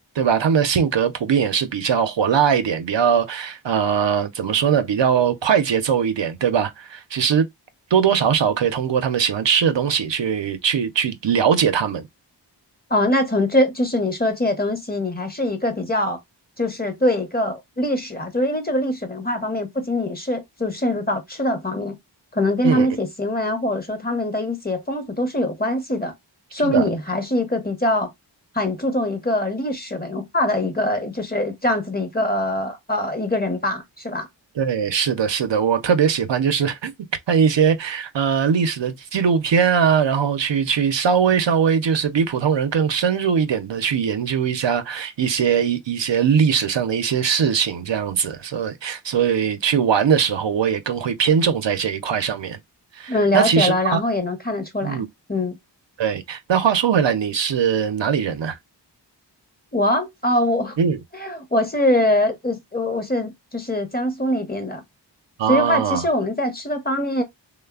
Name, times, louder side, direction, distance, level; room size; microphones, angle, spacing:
voice 1, 0.2-7.5 7.9-12.0 22.6-22.9 26.6-26.9 34.6-36.9 37.3-52.6 52.9-54.0 54.8-55.1 56.0-58.6 60.8-61.0 65.4-66.1, right 7 dB, 80° right, 0.5 m, -20 dB
voice 2, 12.9-16.2 16.6-22.0 22.3-26.1 26.5-28.1 28.5-34.3 53.1-55.6 59.7-60.8 61.1-64.8 65.5-67.2, left 1 dB, 20° left, 0.7 m, -23 dB
3.1 x 2.0 x 2.2 m
wide cardioid pair, 45°, 44 cm